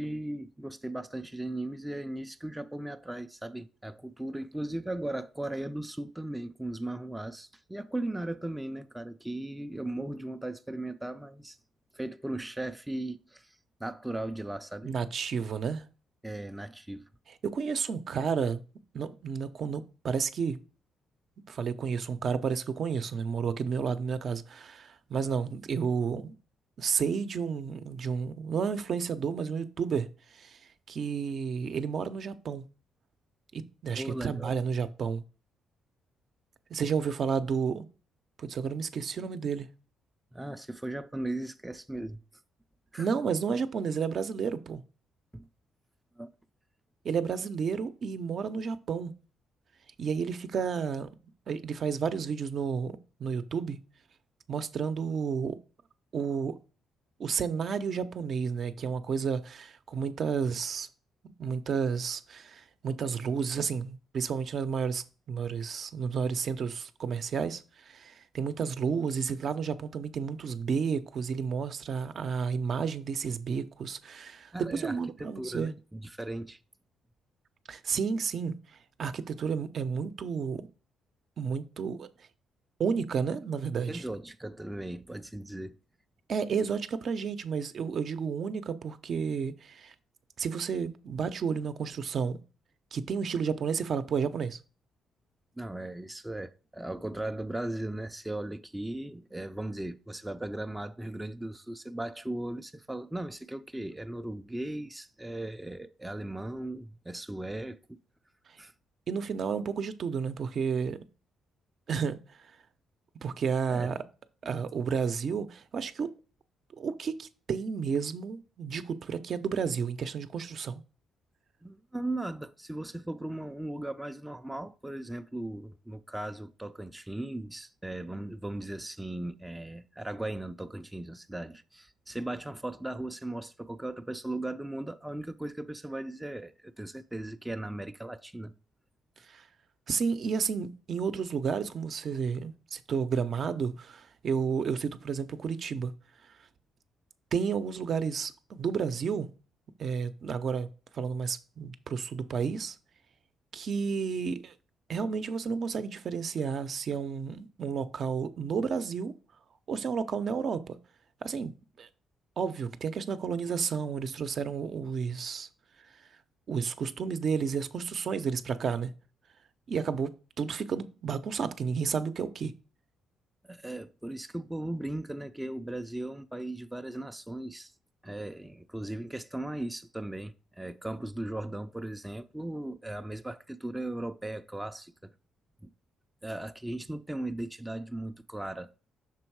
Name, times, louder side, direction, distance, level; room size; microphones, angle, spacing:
voice 1, 0.0-11.6 11.9-14.9 16.2-17.0 33.9-34.6 40.3-42.2 42.9-43.1 45.3-45.5 46.2-46.3 74.5-76.6 83.9-85.7 95.6-107.8 108.6-108.7 113.7-113.9 121.6-138.5 173.4-177.7 178.0-185.1 185.6-185.7 186.2-188.7, right 1 dB, 10° right, 0.4 m, -37 dB
voice 2, 14.8-15.8 17.4-18.6 18.9-20.6 21.5-26.3 26.8-30.1 30.3-30.6 30.9-32.6 33.5-35.2 36.7-37.9 38.4-39.7 43.0-44.8 47.0-49.1 50.0-51.1 51.5-53.8 54.5-55.6 56.1-56.6 57.2-60.9 61.2-75.7 77.7-78.5 79.0-80.7 81.4-82.1 82.8-84.0 86.3-89.9 90.4-92.4 92.9-94.6 109.1-111.0 111.9-112.2 113.2-114.0 114.4-116.1 116.8-120.8 139.3-139.4 139.9-145.9 147.3-149.3 149.8-150.7 150.9-152.8 153.5-154.5 154.9-159.1 159.7-160.8 161.2-161.5 161.8-161.9 162.4-165.5 166.5-168.9 169.7-172.5, right 6 dB, 55° right, 0.6 m, -31 dB
6.1 x 3.5 x 4.6 m
cardioid pair, 90°, 0 cm